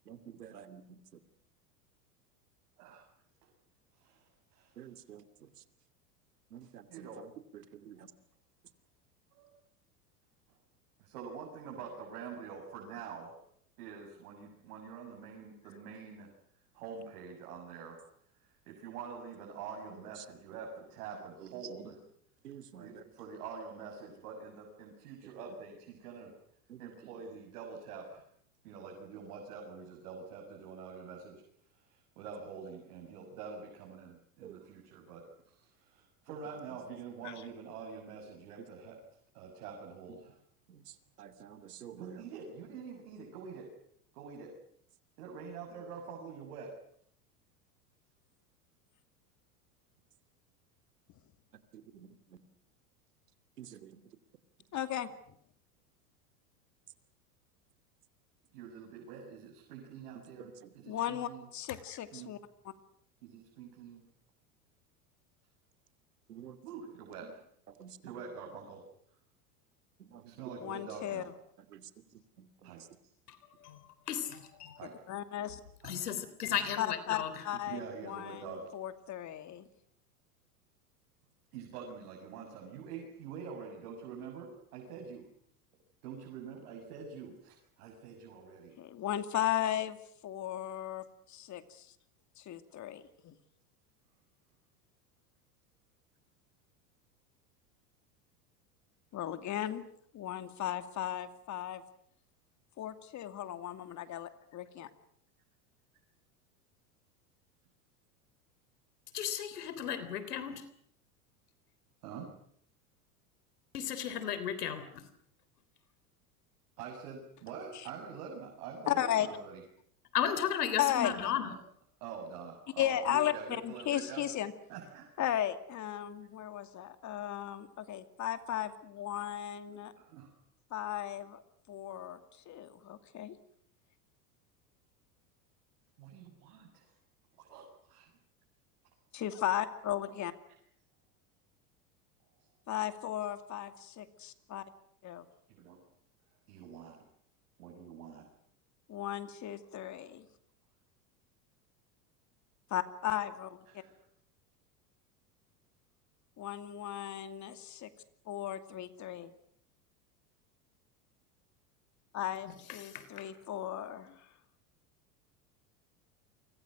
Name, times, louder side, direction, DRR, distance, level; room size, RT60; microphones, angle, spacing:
voice 1, 0.1-0.8 4.8-5.2 6.5-7.1 7.8-8.0 22.4-23.0 26.7-26.8 34.4-34.6 40.7-40.8 41.2-42.2 53.6-54.0 66.3-66.6 67.8-68.0 70.1-70.2 71.7-71.8 72.4-72.7, right 9 dB, 85° right, 11 dB, 2.8 m, -49 dB
voice 2, 6.9-7.2 9.3-9.5 11.0-13.4 13.8-16.3 16.7-18.0 18.4-22.0 22.8-26.3 26.8-28.2 28.6-31.4 31.9-35.2 35.6-39.0 39.3-40.4 41.9-43.7 44.1-44.5 45.2-46.7 58.5-61.5 62.1-62.3 63.2-64.0 66.6-67.3 68.0-68.8 70.3-71.3 72.6-72.8 74.8-75.0 75.8-76.0 77.7-78.7 81.5-85.3 86.0-88.7 112.0-112.3 116.8-119.6 122.0-124.3 124.7-125.1 129.9-130.3 136.0-136.9 137.3-138.1 145.5-145.8 146.5-147.0 147.6-148.2 153.7-154.0, right 6 dB, 70° right, -1 dB, 7.2 m, -46 dB
voice 3, 54.7-55.1 60.9-62.4 62.6-62.7 70.6-71.2 74.8-75.6 76.8-79.7 88.8-90.0 90.2-91.9 92.4-93.3 99.1-99.8 100.1-101.8 102.8-104.9 117.7-117.9 118.9-119.3 120.8-121.3 122.8-124.5 125.2-129.9 130.7-131.4 131.7-132.2 132.5-133.4 139.1-140.3 142.7-144.6 145.0-145.2 148.9-150.3 152.7-153.8 156.4-157.9 158.3-159.3 162.1-164.2, left 12 dB, 40° left, 10 dB, 2.5 m, -36 dB
voice 4, 73.3-74.8 75.8-77.4 109.1-110.7 113.7-115.0 120.1-121.5 162.5-163.3, left 9 dB, 80° left, 12 dB, 3.6 m, -35 dB
29.5 x 24.5 x 6.4 m, 0.65 s
hypercardioid pair, 100°, 46 cm